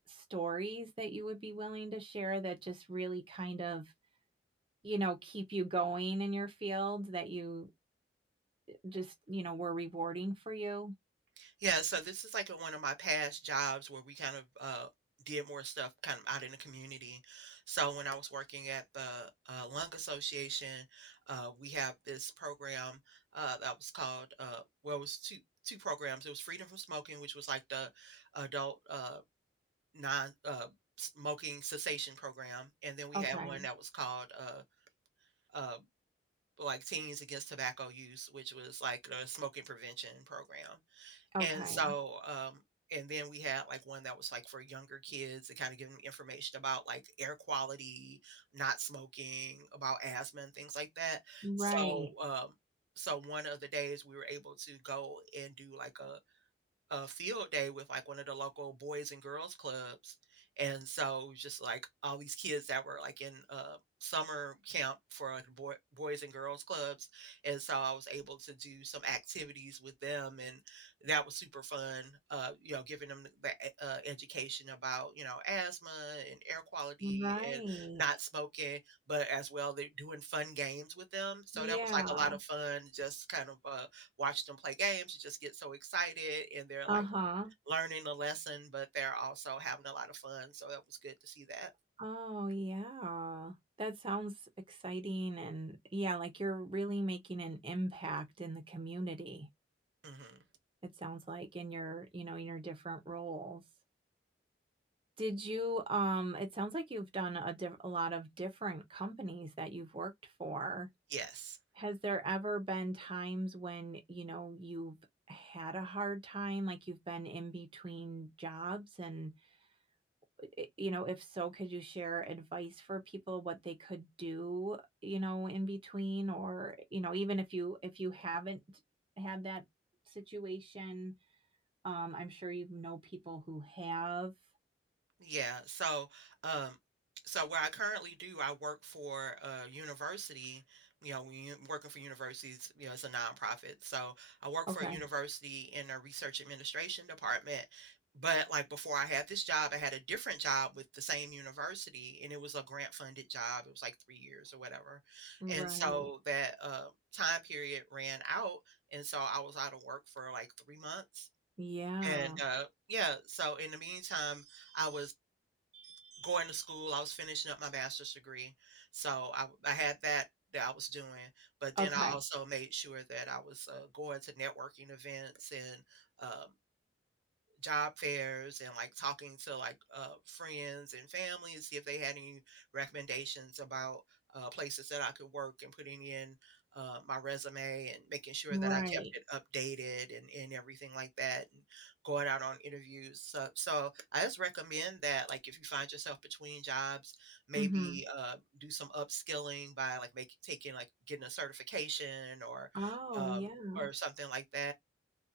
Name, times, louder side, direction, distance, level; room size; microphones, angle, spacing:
voice 1, 0.1-3.9 4.8-7.7 8.7-11.0 33.1-33.6 41.3-41.8 51.4-52.1 77.0-78.0 81.5-82.4 86.9-87.5 92.0-99.5 100.8-103.6 105.2-110.9 111.8-115.0 115.3-119.3 120.4-128.6 129.2-129.6 130.1-131.2 131.8-134.3 144.7-145.0 155.4-156.1 161.6-162.4 171.8-172.2 188.5-189.1 197.6-198.0 202.7-203.9, right 2 dB, 30° right, 0.6 m, -39 dB
voice 2, 11.4-14.9 15.3-29.2 29.9-34.6 35.5-35.8 36.6-42.6 42.9-52.5 53.0-56.2 56.9-87.0 87.7-91.7 100.0-100.4 111.1-111.6 135.2-136.8 137.2-161.3 162.0-165.1 165.7-170.3 170.5-176.5 177.6-184.0 184.3-189.0 189.3-203.5 203.7-204.7, right 5 dB, 75° right, 0.7 m, -40 dB
2.5 x 2.2 x 2.6 m
head